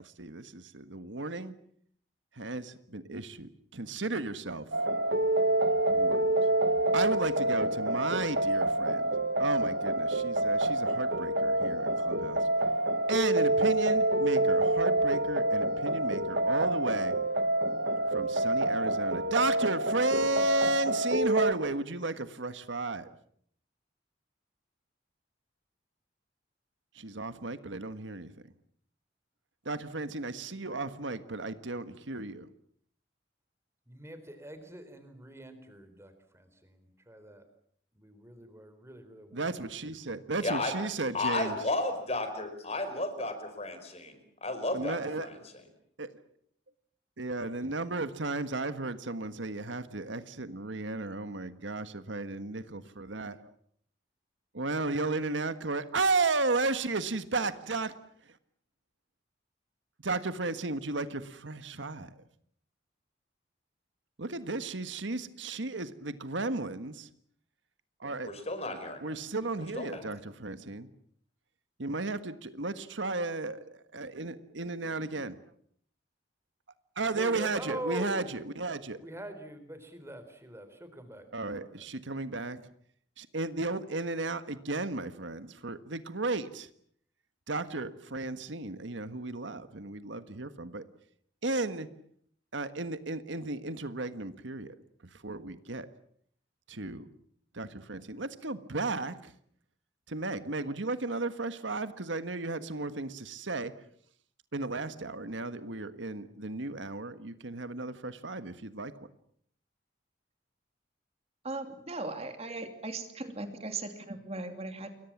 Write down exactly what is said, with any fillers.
Steve, this is the warning has been issued. Consider yourself warned. I would like to go to my dear friend. Oh my goodness, she's a, she's a heartbreaker here on Clubhouse. And an opinion maker, heartbreaker and opinion maker all the way from sunny Arizona. Doctor Francine Hardaway, would you like a fresh five? She's off mic, but I don't hear anything. Doctor Francine, I see you off mic, but I don't hear you. You may have to exit and re-enter, Doctor Francine. Try that. We really were really, really. That's what she said. That's yeah, what I, she said, James. I love Doctor I love Doctor Francine. I love Doctor That, Francine. It, yeah, the number of times I've heard someone say you have to exit and re-enter. Oh my gosh, if I had a nickel for that. Well, you'll in and out, Corey. Oh, there she is. She's back, Doc. Doctor Francine, would you like your fresh five? Look at this. She's she's she is the gremlins are. We're still not here. We're still not here yet, Doctor Francine. You might have to. Let's try a, a in in and out again. Oh, there we had you. We had you. We had you. We had you, but she left. She left. She'll come back. All right. Is she coming back? In the old in and out again, my friends, for the great Doctor Francine, you know, who we love and we'd love to hear from. But in uh, in the in, in the interregnum period, before we get to Doctor Francine, let's go back to Meg. Meg, would you like another fresh five? Because I know you had some more things to say in the last hour. Now that we are in the new hour, you can have another fresh five if you'd like one. Um, no, I, I, I kind of, I think I said kind of what I, what I had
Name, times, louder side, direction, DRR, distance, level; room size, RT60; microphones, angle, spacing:
voice 1, 0.0-1.5 2.3-4.7 5.9-6.2 6.9-9.1 9.4-12.5 13.1-17.1 18.1-23.1 26.9-28.3 29.6-32.5 39.3-41.6 44.7-45.4 46.0-46.1 47.2-53.3 54.5-57.9 60.0-62.2 64.2-67.1 68.0-68.3 69.0-70.9 71.8-73.6 73.9-75.3 77.0-79.0 81.3-82.6 83.2-86.7 87.5-90.8 91.4-91.9 92.5-94.8 95.1-95.9 96.7-97.1 97.5-99.3 100.1-103.7 104.5-108.9, right 3 dB, 85° right, 11 dB, 1.6 m, -34 dB
sound 1, 4.7-21.5, right 1 dB, 60° right, 1.4 m, -27 dB
voice 2, 33.9-37.4 37.9-39.6 77.1-78.4 79.0-81.9, right 1 dB, 15° right, 10 dB, 4.0 m, -43 dB
voice 3, 40.4-40.7 41.1-45.4 68.2-69.0 69.7-70.1, left 2 dB, 35° left, 9 dB, 5.0 m, -33 dB
voice 4, 111.4-114.9, right 2 dB, 35° right, 7 dB, 2.9 m, -38 dB
29.0 x 22.5 x 7.3 m, 0.65 s
head